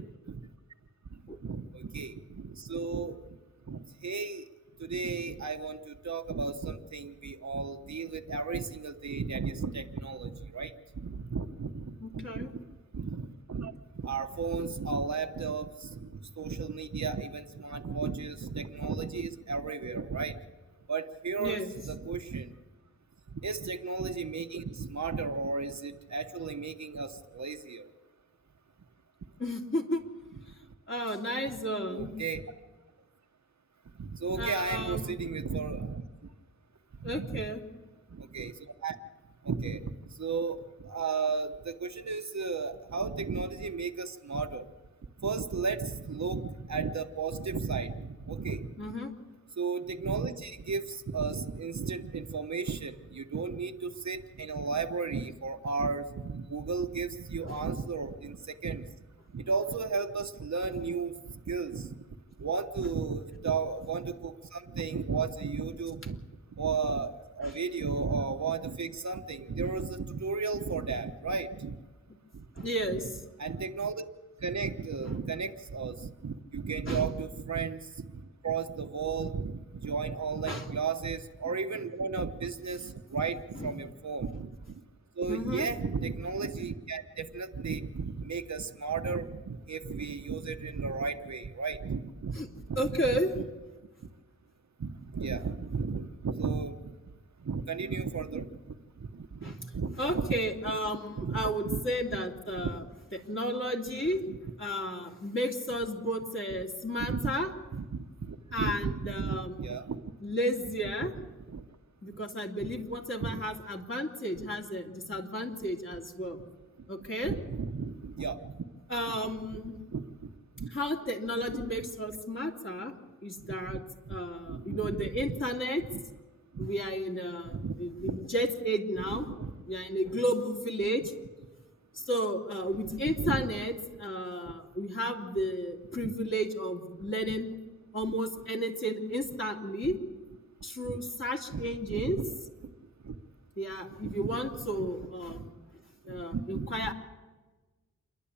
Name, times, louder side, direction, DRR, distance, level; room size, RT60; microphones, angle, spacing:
voice 1, 1.4-3.2 3.7-4.4 4.8-12.5 12.9-16.1 16.4-20.4 20.9-22.5 23.3-27.9 31.9-32.4 34.0-36.0 37.0-37.4 38.1-38.5 38.8-39.0 39.4-39.9 40.2-44.7 45.2-48.9 49.6-58.9 59.3-61.9 62.4-66.2 66.6-71.8 72.3-73.0 73.4-74.0 74.4-78.1 78.4-84.6 85.2-92.4 92.7-93.0 93.4-93.5 94.8-96.9 97.4-100.3 101.2-101.8 102.6-102.7 104.3-104.4 107.0-107.3 107.7-110.0 111.5-111.6 112.6-112.7 113.2-113.4 114.4-114.5 117.2-118.6 119.5-119.6 119.9-120.3 120.6-120.7 121.5-121.6 123.6-123.8 124.1-124.2 124.5-125.4 125.9-126.0 126.5-126.7 127.5-128.2 129.1-129.5 133.1-133.5 136.0-136.1 139.8-139.9 140.8-141.0 141.5-141.6 141.9-142.3 143.0-143.1 144.0-144.4 144.8-144.9 145.3-145.4 146.0-146.9, right 5 dB, 55° right, 6 dB, 1.1 m, -34 dB
voice 2, 12.0-12.5 21.4-21.7 29.4-30.0 30.9-32.1 34.4-35.1 37.0-37.6 48.8-49.1 57.4-57.6 72.6-73.0 75.0-75.1 76.9-77.0 80.5-80.7 81.4-81.9 83.5-83.7 85.3-85.7 92.3-92.5 92.8-93.3 99.4-99.7 100.0-102.8 103.3-104.2 104.6-107.5 108.5-109.6 110.2-111.1 112.0-116.4 116.9-117.3 118.9-119.7 120.7-122.9 123.2-123.8 124.1-125.8 126.6-129.3 129.7-131.1 131.9-133.7 134.0-137.5 137.9-140.0 140.6-142.2 143.6-145.5 146.1-146.9, equal, 40° left, 0 dB, 3.4 m, -33 dB
28.0 x 11.5 x 8.7 m, 1.2 s
cardioid pair, 60°, 33 cm